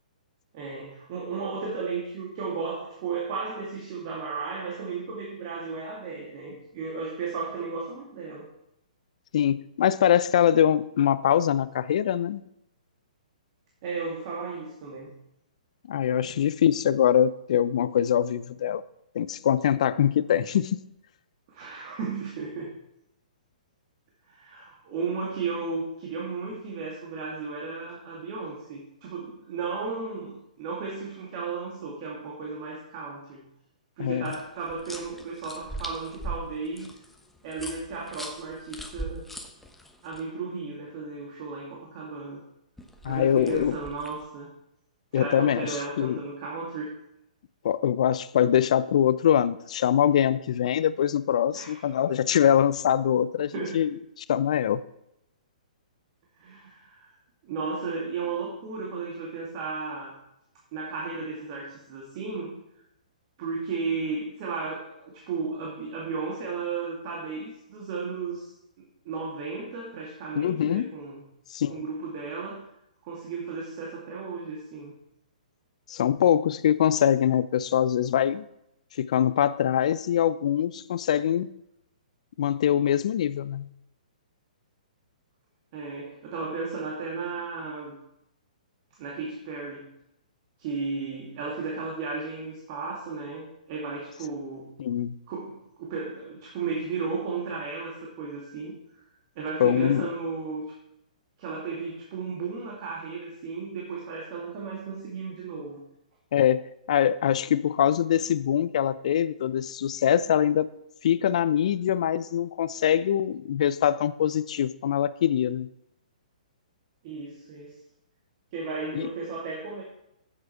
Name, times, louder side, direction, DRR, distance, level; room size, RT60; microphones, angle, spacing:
voice 1, 0.5-8.5 13.8-15.1 21.5-22.7 24.3-33.4 34.0-37.0 37.4-39.3 40.0-42.4 43.1-44.5 45.1-46.9 51.5-51.8 53.5-53.8 56.4-57.1 57.4-60.1 60.7-62.5 63.4-68.5 68.8-71.2 71.7-72.6 73.0-74.9 85.7-87.9 89.0-89.9 90.6-94.7 95.3-99.0 99.4-100.7 101.4-105.8 117.0-117.8 118.5-119.8, right 4 dB, 40° right, -3 dB, 2.2 m, -34 dB
voice 2, 9.3-12.4 15.9-18.8 19.1-20.8 34.0-34.3 43.0-43.7 45.1-46.2 47.6-54.0 54.3-54.8 70.4-70.9 71.5-71.8 75.9-78.5 79.0-81.5 82.4-83.7 94.8-95.2 99.6-100.1 106.3-110.7 111.0-115.7 118.9-119.1, left 10 dB, 55° left, 17 dB, 0.5 m, -23 dB
sound 1, 34.2-40.2 42.8-44.2, right 1 dB, 5° left, 1.0 m, -40 dB
9.5 x 7.4 x 4.6 m, 0.82 s
hypercardioid pair, 125°, 4 cm